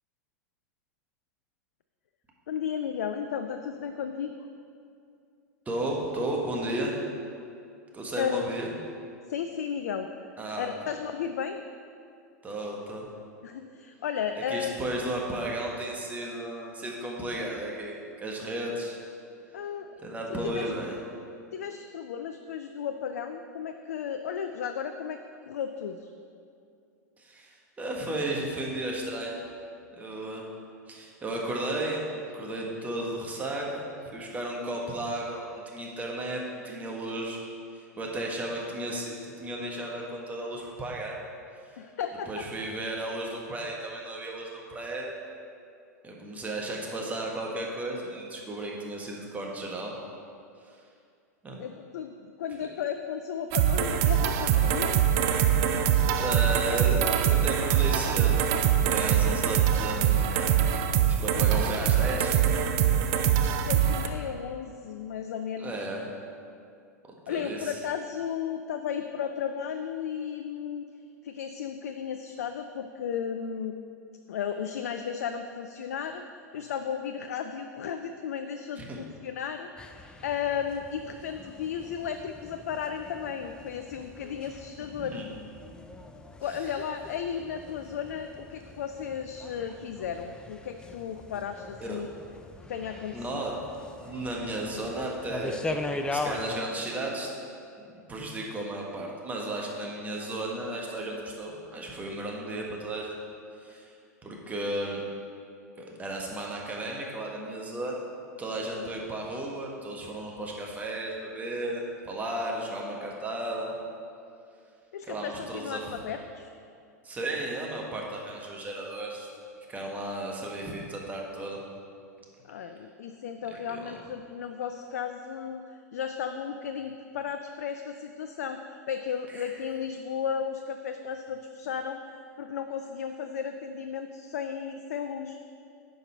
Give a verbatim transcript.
Bom dia, Miguel. Então, está tudo bem contigo? Estou, estou, bom dia. Consegue-me Ah, ouvir? sim, sim, Miguel. Ah, Ah, ok. estás-me a ouvir bem? Estou, estou. Olha, É que isto ah, depois do apagão tem sido, sido complicado aqui. Com as redes, ah, tem dado tu para ouvir tiveste, bem. tiveste problemas depois do apagão? Como é que. Olha, já agora, como é que correu tudo? Ah, foi, foi um dia estranho. Eu, ah, eu acordei, acordei todo de ressaca, fui buscar um copo de água, não tinha internet, não tinha luz. Eu até achava que tinha, se- que tinha deixado a conta da luz por pagar. Depois fui ver a luz do prédio, também não havia luz no prédio. Eu comecei a achar que se passava qualquer coisa e descobri que tinha sido de corte geral. Ah, Eh, tu- quando foi. apa- aconteceu o apagão, tu trabalhavas onde? Ah, até acordei cedo. Foi às onze da Acho que o apagão foi às dez. Oito e meia, onze, mais ou menos. É, volta Olha, eu por disso. acaso estava a ir para o trabalho e hum, fiquei assim um bocadinho assustada porque hum, eh, os sinais deixaram de funcionar, eu estava a ouvir rádio, o rádio também deixou de funcionar, hum, e de repente vi os elétricos a pararem também. Foi assim um bocadinho assustador. Olha lá, aí na tua zona, o que é que vocês eh, fizeram? O que é que tu reparaste Eu, assim que tenha acontecido? nó- Na minha zona Probably até, seven or eight se calhar hours. nas grandes cidades, prejudicou a maior parte. Mas acho que na minha zona, acho que toda a gente gostou. Acho que foi um grande dia para toda a gente. Porque era a semana académica lá da minha zona, toda a gente veio para a rua, todos foram para os cafés, beber, falar, jogar uma cartada. Os cafés Acabámos todos a. continuaram abertos? Sim, a maior parte arranjou os geradores, ficaram lá a servir a tarde toda. Ah, isso então realmente Aquilo. no vosso caso já estavam um bocadinho preparados para esta situação. Bem, aqui, aqui em Lisboa os cafés quase todos fecharam porque não conseguiam fazer atendimento sem, sem luz.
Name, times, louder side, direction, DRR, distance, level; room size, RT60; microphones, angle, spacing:
voice 1, 2.5-4.3 8.2-8.4 9.3-10.1 10.6-11.6 13.4-14.7 19.5-19.9 20.4-20.7 21.5-25.2 25.5-26.1 41.8-42.5 51.6-55.0 61.3-61.5 63.2-65.8 67.3-70.8 71.2-73.7 74.3-76.2 76.5-85.2 86.4-92.1 92.7-93.4 103.7-103.8 114.9-116.5 122.4-125.6 125.9-132.0 132.4-135.4, left 7 dB, 65° left, 7 dB, 0.4 m, -34 dB
voice 2, 5.6-7.0 7.9-8.6 10.4-10.7 12.4-13.1 14.3-19.0 20.0-20.9 27.2-29.4 30.0-30.4 30.9-32.0 32.3-37.5 37.7-41.2 42.3-45.2 46.0-49.9 50.7-50.8 51.4-51.6 56.1-60.5 61.0-62.4 63.1-63.5 65.6-66.0 67.3-67.8 78.8-79.0 85.0-85.3 91.8-92.0 93.1-93.5 94.0-97.3 97.8-103.2 103.6-103.9 104.2-105.0 105.8-108.1 108.4-113.7 115.1-115.9 117.0-119.3 119.7-121.6 123.7-123.9 129.3-129.5, right 1 dB, 15° right, -1 dB, 1.4 m, -34 dB
sound 1, 53.5-64.1, right 9 dB, 50° right, 0.6 m, -23 dB
sound 2, 79.8-96.6, left 2 dB, 10° left, 0.5 m, -41 dB
9.6 x 5.4 x 4.3 m, 2.4 s
figure-of-eight pair, 90°, 9 cm